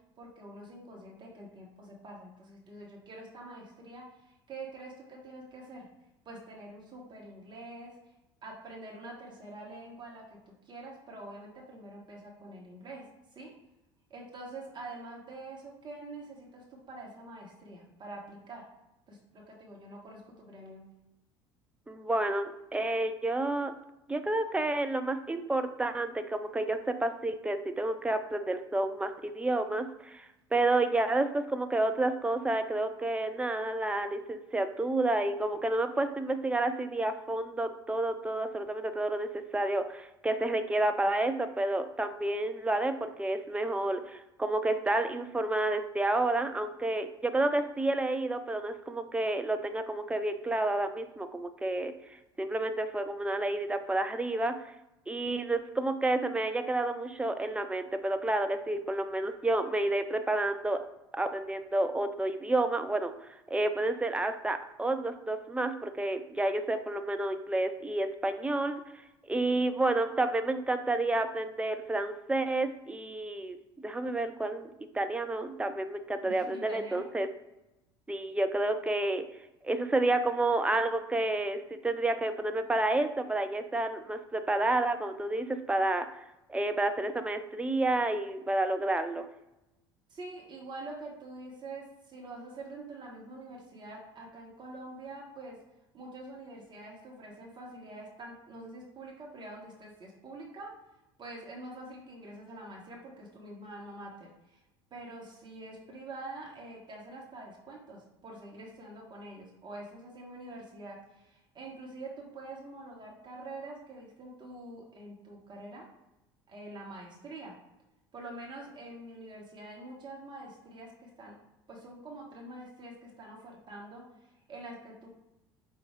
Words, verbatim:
porque uno es inconsciente de que el tiempo se pasa. Entonces tú dices, yo quiero esta maestría, ¿qué crees tú que tienes que hacer? Pues tener un súper inglés, aprender una tercera lengua, la que tú quieras, pero obviamente primero empieza con el inglés, ¿sí? Entonces, además de eso, ¿qué necesitas tú para esa maestría, para aplicar? Pues lo que te digo, yo no conozco tu gremio. Bueno, eh, yo, yo creo que lo más importante, como que yo sepa sí que sí tengo que aprender son más idiomas, pero ya después como que otras cosas, creo que nada, la licenciatura y como que no me he puesto a investigar así de a fondo todo, todo, absolutamente todo lo necesario que se requiera para eso, pero también lo haré porque es mejor como que estar informada desde ahora, aunque yo creo que sí he leído, pero no es como que lo tenga como que bien claro ahora mismo, como que simplemente fue como una leída por arriba, y no es como que se me haya quedado mucho en la mente, pero claro que sí, por lo menos yo me iré preparando, aprendiendo otro idioma, bueno, eh, pueden ser hasta otros dos más, porque ya yo sé por lo menos inglés y español, y bueno, también me encantaría aprender francés y déjame ver cuál, italiano, también me encantaría aprender, entonces sí, yo creo que eso sería como algo que sí tendría que ponerme para eso, para ya estar más preparada, como tú dices, para, eh, para hacer esa maestría y para lograrlo. Sí, igual lo que tú dices, si lo vas a hacer dentro de la misma universidad, acá en Colombia, pues muchas universidades te ofrecen facilidades, tan, no sé si es pública, pero ya donde estés, si es pública, pues es más fácil que ingreses a la maestría porque es tu misma alma mater. Pero si es privada, eh, te hacen hasta descuentos por seguir estudiando con ellos, o eso es así en la universidad. E inclusive tú puedes homologar carreras que viste en tu, en tu carrera, en la maestría. Por lo menos en mi universidad hay muchas maestrías que están, pues son como tres maestrías que están ofertando, en las que tú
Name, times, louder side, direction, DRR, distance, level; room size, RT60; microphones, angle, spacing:
voice 1, 0.2-5.9 6.2-8.0 8.4-10.2 10.7-13.0 13.3-13.5 14.1-18.6 19.1-20.8 76.2-77.1 90.1-95.6 95.9-100.7 101.2-104.6 104.9-115.9 116.5-117.5 118.1-121.4 121.7-125.1, right 2 dB, 35° right, -2 dB, 1.4 m, -46 dB
voice 2, 21.9-23.7 24.1-51.9 52.4-54.6 55.1-60.8 61.1-68.8 69.3-74.7 74.9-77.3 78.1-79.2 79.6-86.1 86.5-89.3, right 2 dB, 10° right, 8 dB, 0.5 m, -30 dB
5.4 x 2.7 x 3.6 m, 0.94 s
figure-of-eight pair, 65°, 13 cm